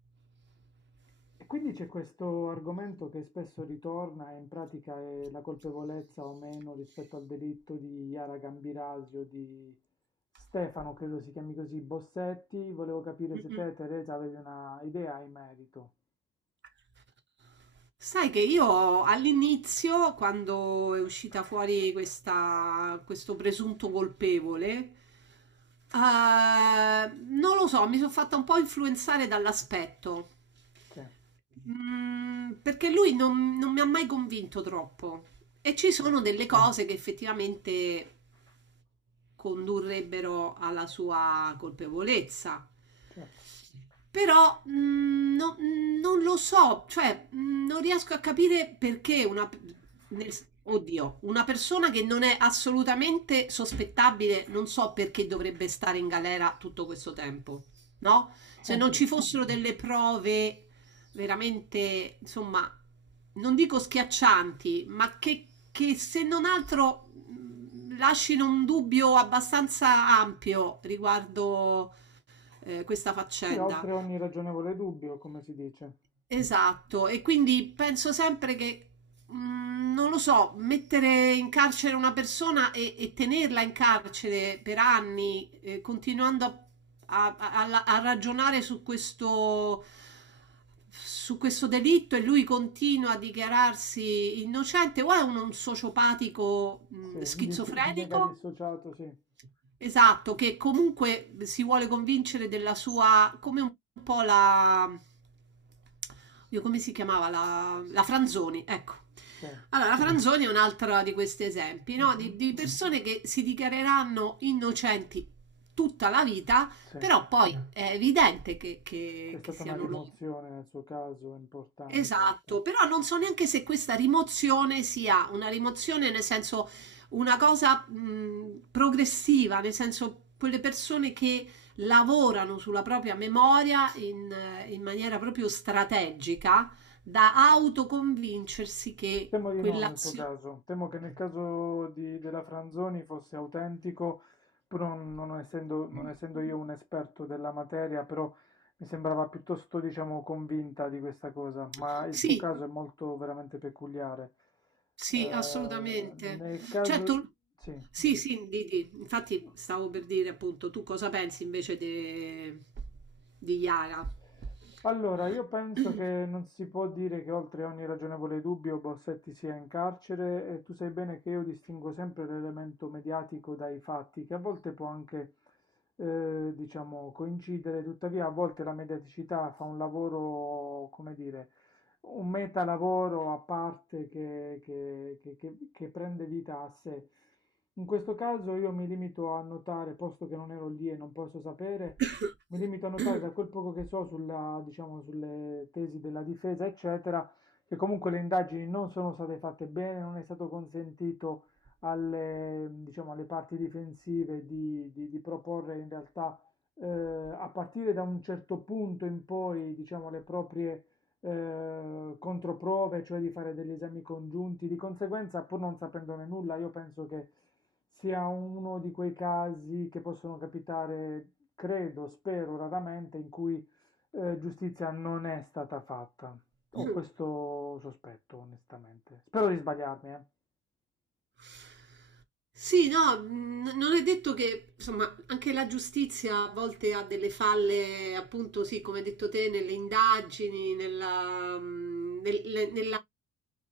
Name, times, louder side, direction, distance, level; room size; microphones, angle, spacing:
voice 1, 1.5-9.7 10.5-15.9 20.9-21.4 31.0-31.1 36.0-36.1 43.2-43.3 50.2-50.3 58.7-59.0 73.5-75.9 97.1-99.2 109.4-109.6 112.0-112.3 116.9-117.0 119.3-122.3 139.3-144.3 144.7-148.4 148.8-154.3 155.1-157.2 157.6-158.1 159.4-159.5 164.8-175.3 176.0-181.4 182.0-187.1 187.8-191.9 192.5-197.3 197.7-201.4 201.8-206.4 206.8-210.8 211.2-217.3 218.0-221.3 221.6-223.6 224.1-226.4 226.7-230.2, left 3 dB, 10° left, 0.3 m, -36 dB
voice 2, 18.0-24.9 25.9-30.3 31.6-35.2 35.6-38.1 39.4-42.6 43.4-43.6 44.1-49.8 50.1-57.6 58.0-60.6 61.1-62.7 63.4-65.4 65.7-71.9 72.6-73.8 76.3-78.8 79.3-86.6 87.1-90.2 90.9-98.3 99.8-103.7 104.0-105.0 106.5-115.3 115.8-119.4 119.6-120.0 121.9-136.7 137.1-139.3 139.6-140.2 146.0-146.1 152.1-152.4 155.0-157.2 157.9-162.6 163.4-164.1 165.8-166.0 192.0-192.3 193.0-193.2 226.7-227.0 231.4-231.7 232.6-243.0, right 6 dB, 25° right, 0.7 m, -27 dB
2.7 x 2.6 x 2.8 m
figure-of-eight pair, 45°, 41 cm